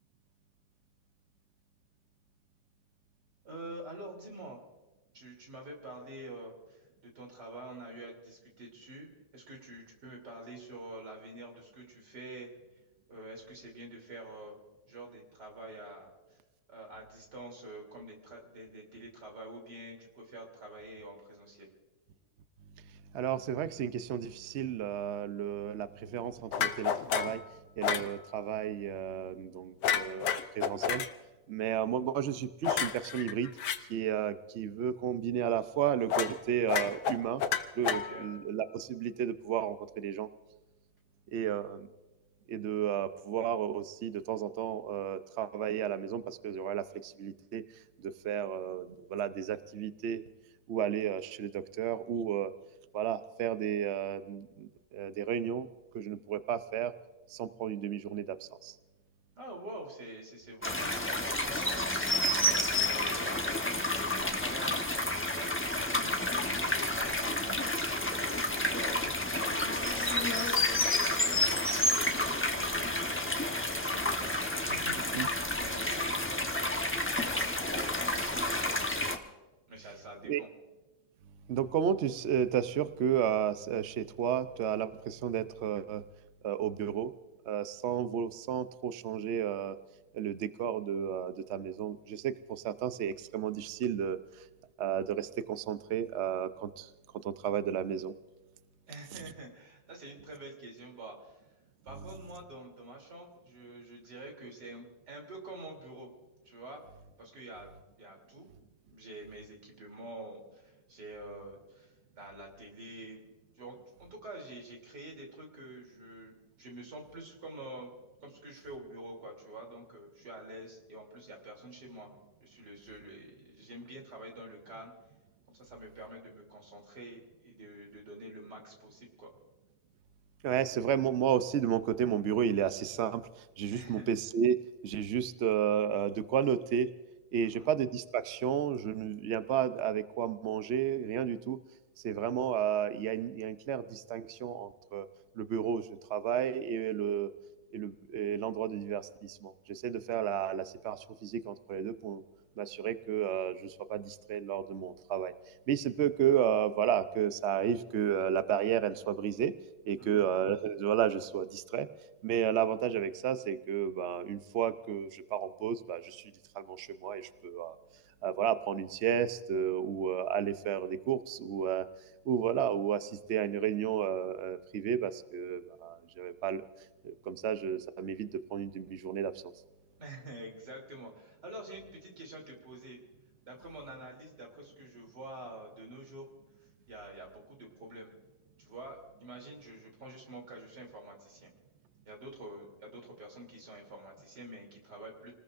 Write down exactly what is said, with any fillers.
Euh, alors, dis-moi, tu, tu m'avais parlé euh, de ton travail, on a eu à discuter dessus. Est-ce que tu, tu peux me parler sur euh, l'avenir de ce que tu fais? Euh, est-ce que c'est bien de faire euh, genre des travails à, à, à distance euh, comme des, tra- des, des télétravails ou bien tu préfères travailler en présentiel? Alors, c'est vrai que c'est une question difficile, euh, le- la préférence entre le télétravail et le travail euh, donc, euh, présentiel. Mais euh, moi, moi, je suis plus une personne hybride qui, euh, qui veut combiner à la fois le côté euh, humain, le- la possibilité de pouvoir rencontrer des gens et, euh, et de euh, pouvoir aussi de temps en temps euh, travailler à la maison parce que j'aurai la flexibilité de faire euh, voilà, des activités ou aller euh, chez le docteur ou euh, voilà, faire des, euh, euh, des réunions que je ne pourrais pas faire sans prendre une demi-journée d'absence. Ah, wow, c'est, c'est, c'est vraiment intéressant. Euh, mais ça, ça dépend. Et donc, comment tu s- euh, t'assures que euh, s- euh, chez toi, tu as l'impression d'être euh, euh, au bureau euh, sans, vo- sans trop changer euh, le décor de, euh, de ta maison? Je sais que pour certains, c'est extrêmement difficile de, euh, de rester concentré euh, quand, quand on travaille de la maison. Ça, c'est une très belle question. Bah, par contre, moi, dans, dans ma chambre, je, je dirais que c'est un, un peu comme mon bureau, tu vois, parce qu'il y a, il y a tout. J'ai mes équipements, j'ai euh, la, la télé. En, en tout cas, j'ai, j'ai créé des trucs que je, je me sens plus comme, euh, comme ce que je fais au bureau, quoi, tu vois. Donc, euh, je suis à l'aise et en plus, il n'y a personne chez moi. Je suis le seul et j'aime bien travailler dans le calme. Comme ça, ça me permet de me concentrer et de, de donner le max possible, quoi. Ouais, c'est vrai, moi moi aussi, de mon côté, mon bureau, il est assez simple. J'ai juste mon P C, j'ai juste euh, euh, de quoi noter et j'ai Mhm. pas de distraction. Je ne viens pas avec quoi manger, rien du tout. C'est vraiment, euh, il y a une, il y a une claire distinction entre le bureau où je travaille et le, et le, et l'endroit de divertissement. J'essaie de faire la, la séparation physique entre les deux pour m'assurer que euh, je ne sois pas distrait lors de mon travail. Mais il se peut que, euh, voilà, que ça arrive que euh, la barrière, elle soit brisée et que Mhm. euh, voilà, je sois distrait. Mais euh, l'avantage avec ça, c'est que ben, une fois que je pars en pause, ben, je suis littéralement chez moi et je peux euh, euh, voilà, prendre une sieste euh, ou euh, aller faire des courses ou, euh, ou, voilà, ou assister à une réunion euh, euh, privée parce que ben, j'avais pas le... comme ça, je, ça m'évite de prendre une demi-journée d'absence. Exactement. Alors, j'ai une petite question à te poser. D'après mon analyse, d'après ce que je vois euh, de nos jours, il y a, il y a beaucoup de problèmes. Tu vois, imagine, je, je prends juste mon cas, je suis informaticien. Il y a d'autres, il y a d'autres personnes qui sont informaticiens, mais qui travaillent plus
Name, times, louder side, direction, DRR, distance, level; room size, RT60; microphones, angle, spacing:
voice 1, 3.4-4.6 5.1-12.5 13.1-14.6 14.9-16.4 16.7-21.7 37.9-38.3 59.4-63.7 64.0-64.8 65.2-70.3 70.8-75.2 75.6-79.1 79.7-80.5 98.9-101.4 101.8-106.1 106.5-106.8 107.2-108.5 108.9-113.3 113.6-117.9 118.2-122.1 122.4-124.9 125.5-129.3 133.7-134.1 137.4-137.7 160.0-160.3 180.0-183.0 183.4-186.3 186.9-188.1 188.6-191.5 192.1-195.3, right 1 dB, 60° right, 1 dB, 3.8 m, -47 dB
voice 2, 23.1-27.5 27.8-30.3 30.5-31.0 31.5-33.5 33.9-37.4 37.8-40.3 41.3-41.9 42.5-47.7 48.0-50.2 50.7-52.5 52.9-55.7 55.9-56.9 57.3-58.7 75.1-75.3 80.2-80.4 81.5-86.0 86.4-87.1 87.5-89.8 90.1-94.4 94.8-96.9 97.2-98.1 130.4-134.6 134.8-136.9 137.3-141.6 142.0-145.1 145.4-147.3 147.7-152.2 152.6-155.3 155.7-159.6 159.9-161.9 162.2-167.8 168.2-171.9 172.3-176.6 177.0-179.5, right 9 dB, 85° right, 12 dB, 0.6 m, -32 dB
sound 1, 26.5-27.4 27.8-28.1 29.8-31.1 32.6-33.8 36.1-36.4 36.7-38.4, left 8 dB, 65° left, 1.3 m, -30 dB
sound 2, 60.6-79.2, left 1 dB, 10° left, 0.7 m, -30 dB
29.0 x 19.5 x 2.6 m, 1.1 s
omnidirectional pair, 2.0 m